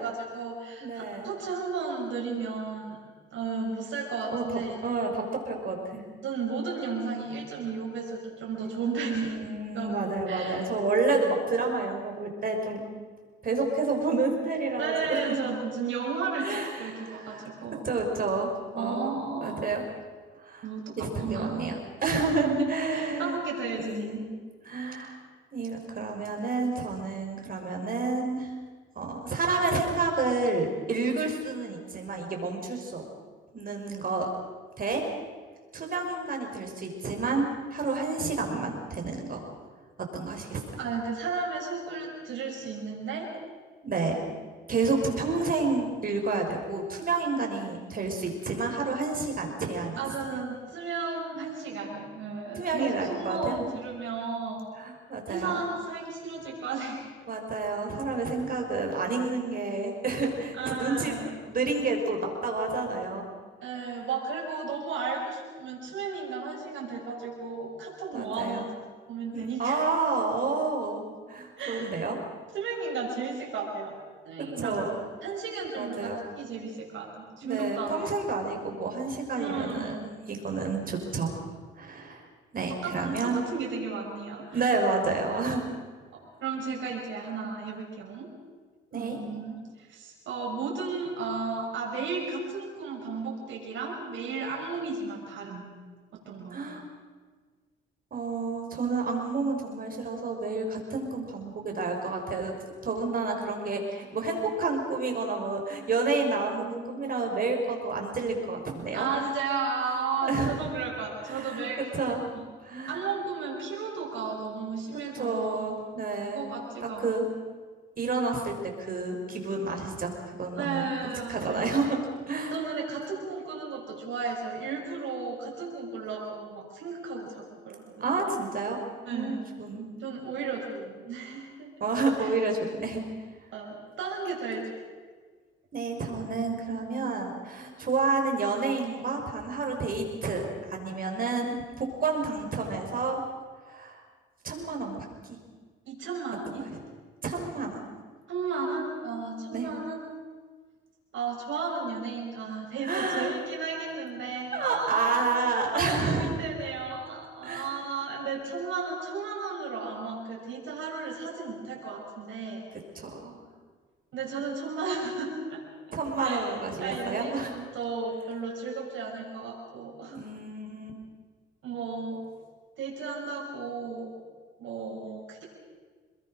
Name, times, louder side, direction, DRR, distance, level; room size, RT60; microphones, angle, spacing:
voice 1, 0.0-3.0 3.3-4.8 6.2-9.4 9.7-10.0 10.3-10.7 14.8-17.8 18.8-19.6 20.6-21.6 22.3-24.1 40.8-43.3 50.0-54.6 55.3-57.0 60.5-61.4 63.6-68.7 69.1-69.8 71.6-72.0 72.5-73.9 74.2-74.9 75.2-78.1 79.4-80.0 82.8-84.7 86.1-88.3 88.9-95.7 96.1-96.7 108.9-112.4 112.9-115.7 116.3-117.1 120.5-121.8 122.5-128.2 129.0-129.4 130.0-131.7 132.2-132.4 133.5-134.7 145.8-146.7 148.3-150.0 151.1-155.3 155.7-162.6 164.1-165.6 166.2-170.2 171.6-172.2 172.8-174.1 174.6-175.4, right 4 dB, 75° right, -2 dB, 6.7 m, -34 dB
voice 2, 0.8-1.3 4.3-6.0 9.1-12.8 13.4-15.2 16.4-17.6 17.8-19.1 19.4-19.8 20.4-20.7 21.0-23.4 23.8-24.2 24.6-25.2 25.5-28.5 29.0-33.1 33.5-34.3 34.8-35.0 35.7-39.4 40.0-40.6 43.8-44.2 44.7-50.0 52.6-53.6 54.8-55.6 57.3-61.1 61.5-63.2 68.1-68.7 69.3-71.0 71.3-72.2 74.4-75.0 75.8-76.2 77.4-81.4 81.8-82.2 82.5-83.4 84.5-85.7 88.9-89.2 96.5-96.8 98.1-102.5 102.8-109.1 110.2-110.5 111.2-112.2 112.6-113.0 115.1-116.4 116.8-117.3 118.0-120.9 121.3-122.0 122.3-122.5 128.0-128.8 129.1-129.9 131.8-133.0 135.7-143.2 143.7-144.0 144.4-145.4 146.7-146.8 147.2-147.8 149.5-149.7 152.8-153.4 154.5-156.3 157.4-157.7 162.9-163.4 165.9-167.5 170.1-170.9, right 3 dB, 45° right, 2 dB, 6.2 m, -30 dB
28.0 x 21.5 x 6.6 m, 1.5 s
cardioid pair, 90°, 20 cm